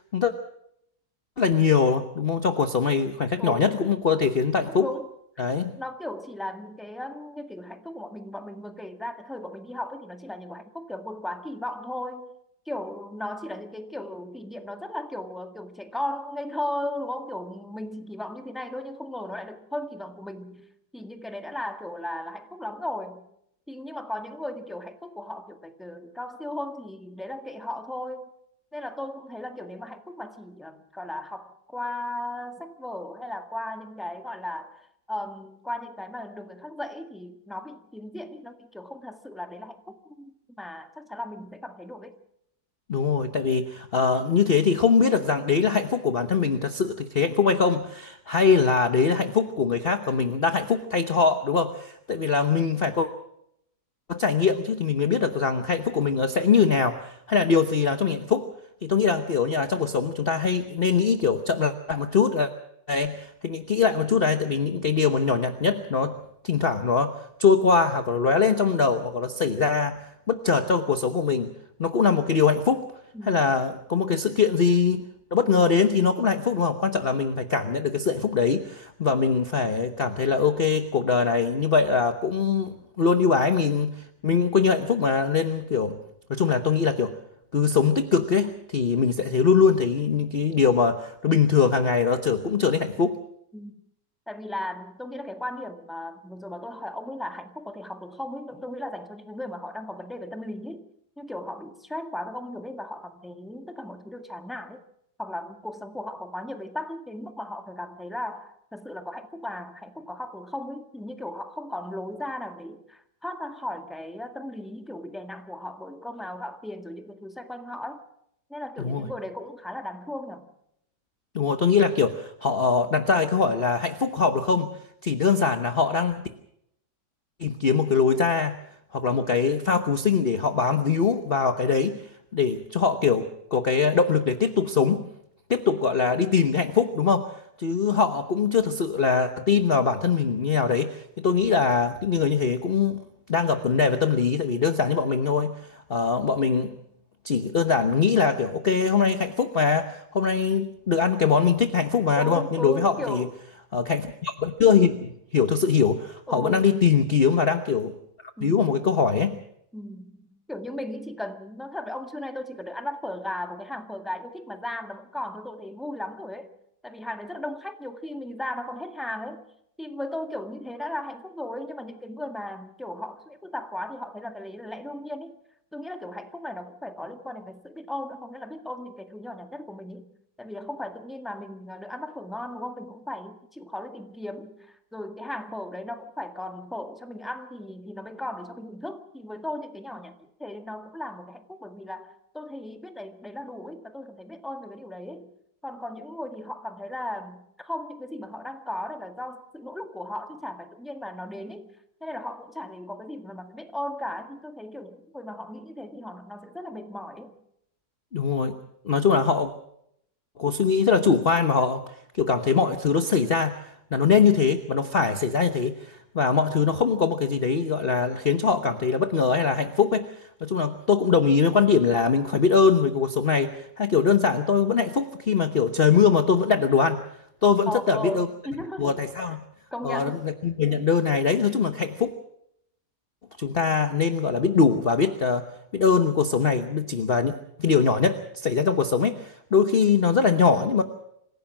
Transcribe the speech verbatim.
Rất là nhiều, đúng không? Trong cuộc sống này khoảnh khắc nhỏ nhất Ừ, cũng có thể khiến ta hạnh phúc. đúng. Đấy. Nó, kiểu, chỉ là những cái, ơ, như kiểu, hạnh phúc của bọn mình bọn mình vừa kể ra cái thời bọn mình đi học ấy, thì nó chỉ là những cái hạnh phúc, kiểu, vượt quá kỳ vọng thôi. Kiểu, nó chỉ là những cái, kiểu, kỷ niệm nó rất là, kiểu, ờ, kiểu, trẻ con ngây thơ, đúng không? Kiểu, mình chỉ kỳ vọng như thế này thôi nhưng không ngờ nó lại được hơn kỳ vọng của mình. Thì những cái đấy đã là, kiểu, là là hạnh phúc lắm rồi. Thì nhưng mà có những người thì, kiểu, hạnh phúc của họ, kiểu, phải, ờ, cao siêu hơn thì đấy là kệ họ thôi. Nên là tôi cũng thấy là, kiểu, nếu mà hạnh phúc mà chỉ, ờ, gọi là, học qua sách vở hay là qua những cái, gọi là, ờm, qua những cái mà được người khác dạy ấy, thì nó bị phiến diện ấy, nó bị, kiểu, không thật sự là đấy là hạnh phúc mà chắc chắn là mình sẽ cảm thấy được ấy. Đúng rồi, tại vì, ờ, như thế thì không biết được rằng đấy là hạnh phúc của bản thân mình thật sự thì thấy hạnh phúc hay không? Hay là đấy là hạnh phúc của người khác và mình đang hạnh phúc thay cho họ, đúng không? Tại vì là mình phải có có trải nghiệm chứ thì mình mới biết được rằng hạnh phúc của mình nó sẽ như nào, hay là điều gì làm cho mình hạnh phúc. Thì tôi nghĩ là, kiểu như là, trong cuộc sống của chúng ta hay nên nghĩ, kiểu, chậm lại một chút, là đấy, thì nghĩ kỹ lại một chút đấy, tại vì những cái điều mà nhỏ nhặt nhất nó thỉnh thoảng nó trôi qua hoặc là nó lóe lên trong đầu, hoặc là nó xảy ra bất chợt trong cuộc sống của mình, nó cũng là một cái điều hạnh phúc. Hay Ừm. là có một cái sự kiện gì nó bất ngờ đến thì nó cũng là hạnh phúc, đúng không? Quan trọng là mình phải cảm nhận được cái sự hạnh phúc đấy và mình phải cảm thấy là ok, cuộc đời này như vậy là cũng luôn ưu ái mình mình cũng coi như hạnh phúc mà, nên kiểu nói chung là tôi nghĩ là kiểu cứ sống tích cực ấy thì mình sẽ thấy luôn luôn thấy những cái điều mà nó bình thường hàng ngày nó trở cũng trở nên hạnh phúc. Ừm. Tại vì là tôi nghĩ là cái quan điểm mà vừa rồi mà tôi hỏi ông ấy là hạnh phúc có thể học được không ấy, tôi tôi nghĩ là dành cho những cái người mà họ đang có vấn đề về tâm lý ấy. Như kiểu họ bị stress quá với công việc ấy và họ cảm thấy tất cả mọi thứ đều chán nản ấy. Hoặc là cuộc sống của họ có quá nhiều bế tắc ấy, đến mức mà họ phải cảm thấy là thật sự là có hạnh phúc à, hạnh phúc có học được không ấy. Thì như kiểu họ không còn lối ra nào để thoát ra khỏi cái tâm lý kiểu bị đè nặng của họ bởi cơm áo gạo tiền rồi những cái thứ xoay quanh họ ấy. Nên là kiểu Đúng những cái rồi. người đấy cũng khá là đáng thương nhỉ. Đúng rồi, tôi nghĩ là kiểu họ đặt ra cái câu hỏi là hạnh phúc của họ được không, chỉ đơn giản là họ đang tìm kiếm một cái lối ra hoặc là một cái phao cứu sinh để họ bám víu vào cái đấy, để cho họ kiểu có cái động lực để tiếp tục sống, tiếp tục gọi là đi tìm cái hạnh phúc, đúng không? Chứ họ cũng chưa thực sự là tin vào bản thân mình như nào đấy. Thì tôi nghĩ là những người như thế cũng đang gặp vấn đề về tâm lý, tại vì đơn giản như bọn mình thôi. Ờ, bọn mình chỉ đơn giản nghĩ là kiểu ok, hôm nay hạnh phúc mà, hôm nay được ăn cái món mình thích hạnh phúc mà, đúng không? Ừ, Nhưng đối với ừ, họ thì kiểu uh, hạnh phúc họ vẫn chưa hiểu, hiểu thực sự hiểu, họ vẫn đang ừ. đi tìm kiếm và đang kiểu Ừ. víu vào một cái câu hỏi ấy. Ừ. Kiểu như mình ý chỉ cần nói thật với ông, trưa nay tôi chỉ cần được ăn bát phở gà của cái hàng phở gà yêu thích mà ra nó vẫn còn thôi, tôi thấy vui lắm rồi ấy. Tại vì hàng đấy rất là đông khách, nhiều khi mình ra nó còn hết hàng ấy. Thì với tôi kiểu như thế đã là hạnh phúc rồi. Nhưng mà những cái người mà kiểu họ suy nghĩ phức tạp quá thì họ thấy là cái đấy là lẽ đương nhiên ấy. Tôi nghĩ là kiểu hạnh phúc này nó cũng phải có liên quan đến cái sự biết ơn nữa, không? Nghĩa là biết ơn những cái thứ nhỏ nhặt nhất của mình ấy. Tại vì là không phải tự nhiên mà mình được ăn bát phở ngon, đúng không? Mình cũng phải chịu khó để tìm kiếm, rồi cái hàng phở đấy nó cũng phải còn phở cho mình ăn thì thì nó mới còn để cho mình thưởng thức. Thì với tôi những cái nhỏ nhặt như thế nó cũng là một cái hạnh phúc, bởi vì là tôi thấy biết đấy đấy là đủ ấy, và tôi cảm thấy biết ơn về cái điều đấy ấy. Còn còn những người thì họ cảm thấy là không, những cái gì mà họ đang có đây là do sự nỗ lực của họ chứ chả phải tự nhiên mà nó đến ấy. Thế nên là họ cũng chả thấy có cái gì mà mà phải biết ơn cả. Thì tôi thấy kiểu những người mà họ nghĩ như thế thì họ nó sẽ rất là mệt mỏi ấy. Đúng rồi, nói chung là họ có suy nghĩ rất là chủ quan, mà họ kiểu cảm thấy mọi thứ nó xảy ra là nó nên như thế và nó phải xảy ra như thế, và mọi thứ nó không có một cái gì đấy gọi là khiến cho họ cảm thấy là bất ngờ hay là hạnh phúc ấy. Nói chung là tôi cũng đồng ý với quan điểm là mình phải biết ơn với cuộc sống này, hay kiểu đơn giản tôi vẫn hạnh phúc khi mà kiểu trời mưa mà tôi vẫn đặt được đồ ăn, tôi vẫn Ờ, rất là biết ơn. ờ. Ủa tại sao Công nhận. ờ, người nhận đơn này đấy, nói chung là hạnh phúc chúng ta nên gọi là biết đủ và biết ờ, biết ơn cuộc sống này, biết chỉnh vào những cái điều nhỏ nhất xảy ra trong cuộc sống ấy. Đôi khi nó rất là nhỏ nhưng mà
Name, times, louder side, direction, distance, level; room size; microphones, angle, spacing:
voice 1, 1.4-4.9 5.4-5.7 42.9-53.1 54.1-58.4 58.8-62.5 62.9-66.2 66.4-71.5 71.8-72.8 73.3-75.0 75.3-86.0 86.3-87.1 87.5-93.2 118.8-119.1 121.3-124.7 125.0-126.2 127.4-128.6 128.9-132.0 132.3-135.0 135.5-137.3 137.6-143.0 143.3-146.7 147.2-153.3 153.7-157.9 158.4-159.4 208.1-208.5 208.8-209.5 210.4-211.8 212.2-227.0 227.4-228.3 228.8-229.4 229.8-232.1 233.4-235.5 235.7-240.8, left 6 dB, 40° left, 1.1 m, -22 dB
voice 2, 3.4-3.8 4.7-5.2 5.7-12.3 12.6-20.6 20.9-23.3 23.7-28.3 28.7-42.1 73.1-73.4 93.5-93.7 94.3-100.8 101.2-104.8 105.2-118.0 118.5-120.5 152.2-153.3 156.3-156.7 158.4-158.9 159.7-166.5 166.8-169.4 169.8-175.4 175.7-180.1 180.4-190.1 190.4-195.3 195.6-201.7 202.0-207.4 227.7-228.9 229.7-230.3, left 1 dB, ahead, 1.7 m, -36 dB
26.5 x 16.0 x 6.1 m
omnidirectional pair, 1.8 m